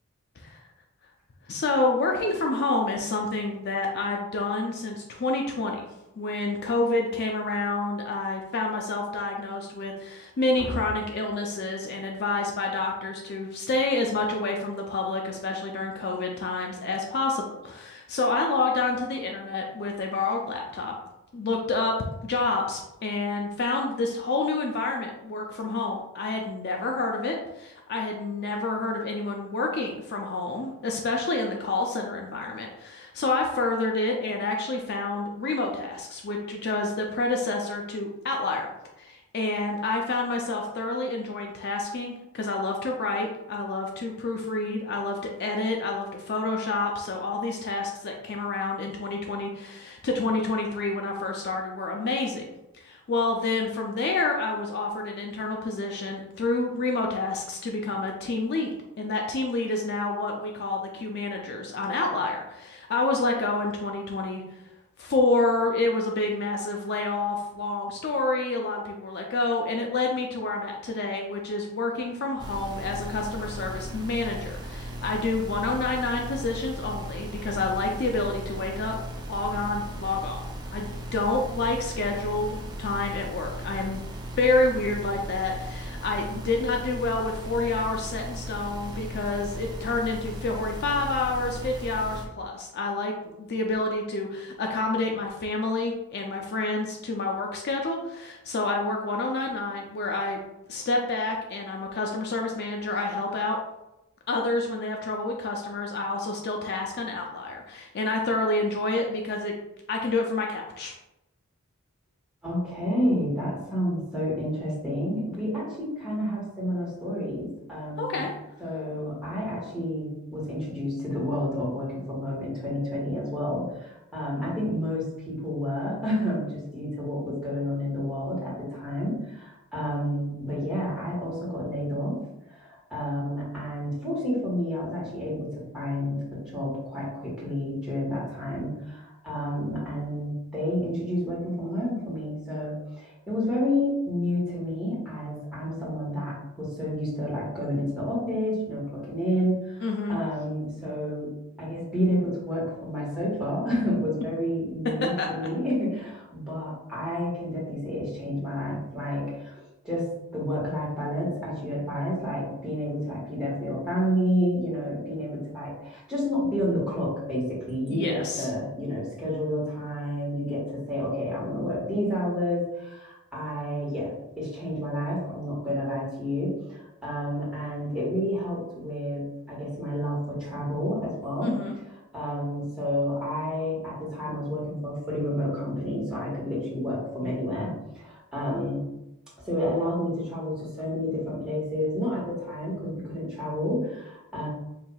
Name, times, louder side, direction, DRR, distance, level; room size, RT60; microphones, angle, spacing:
voice 1, 1.5-5.9 6.2-20.9 21.3-22.0 22.2-38.7 39.0-52.5 52.7-64.4 65.0-79.0 79.3-80.4 80.7-84.0 84.4-100.4 100.7-103.6 104.3-109.6 109.9-110.9 118.0-118.3 149.8-150.2 155.0-155.5 167.9-168.5 181.4-181.7, left 3 dB, 50° left, 1 dB, 0.4 m, -28 dB
sound 1, 72.4-92.3, equal, 20° right, 0.3 m, -37 dB
voice 2, 112.4-118.2 118.6-132.2 132.5-135.5 135.7-151.3 151.6-159.5 159.8-181.8 182.1-188.8 189.4-194.5, left 1 dB, 5° right, -8 dB, 1.4 m, -30 dB
5.6 x 2.7 x 2.3 m, 0.90 s
head